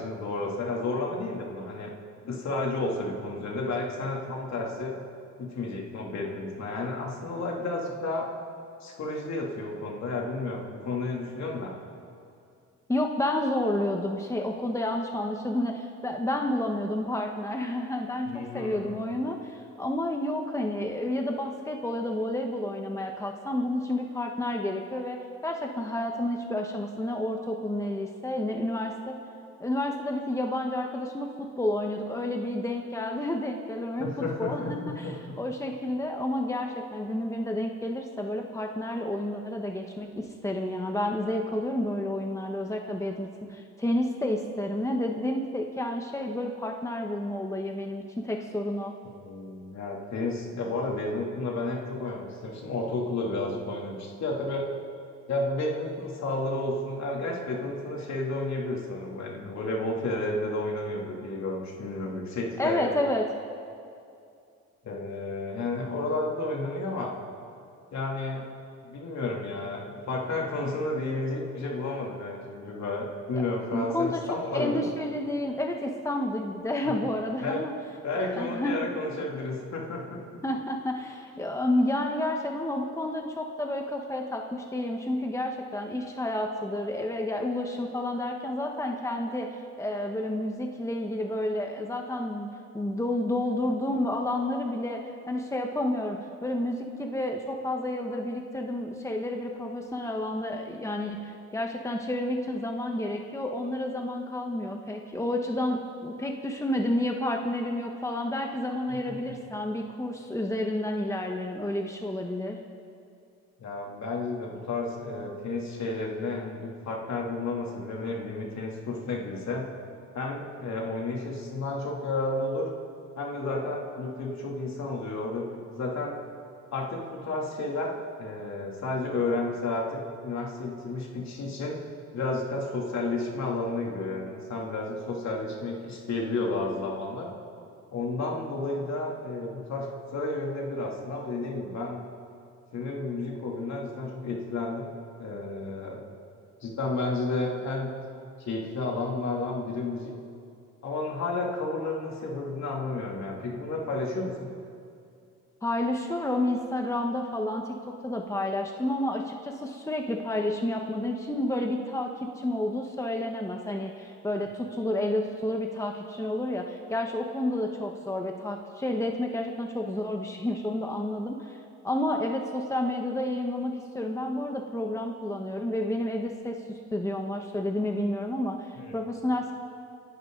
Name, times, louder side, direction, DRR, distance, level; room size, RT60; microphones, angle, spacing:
voice 1, 0.0-1.9 2.2-5.0 5.4-8.3 8.8-11.7 18.3-19.0 34.0-35.4 49.0-54.7 55.3-62.9 64.8-67.1 67.9-68.5 68.8-74.9 76.8-76.9 77.4-77.6 78.0-80.2 108.9-109.2 113.6-119.7 120.1-122.7 123.2-126.2 126.7-127.9 128.2-131.8 132.1-137.3 137.9-142.0 142.7-144.9 145.2-146.0 146.6-147.9 148.4-150.1 150.8-154.5 178.8-179.0, left 2 dB, 65° left, -1 dB, 3.1 m, -32 dB
voice 2, 12.9-29.2 29.6-48.9 62.6-63.3 73.3-73.4 73.7-74.2 74.5-77.7 78.2-78.8 80.4-92.5 92.7-95.0 95.3-112.6 155.6-171.6 171.8-179.5, left 1 dB, 10° left, 2 dB, 1.4 m, -30 dB
28.0 x 11.5 x 4.0 m, 2.5 s
cardioid pair, 90°, 30 cm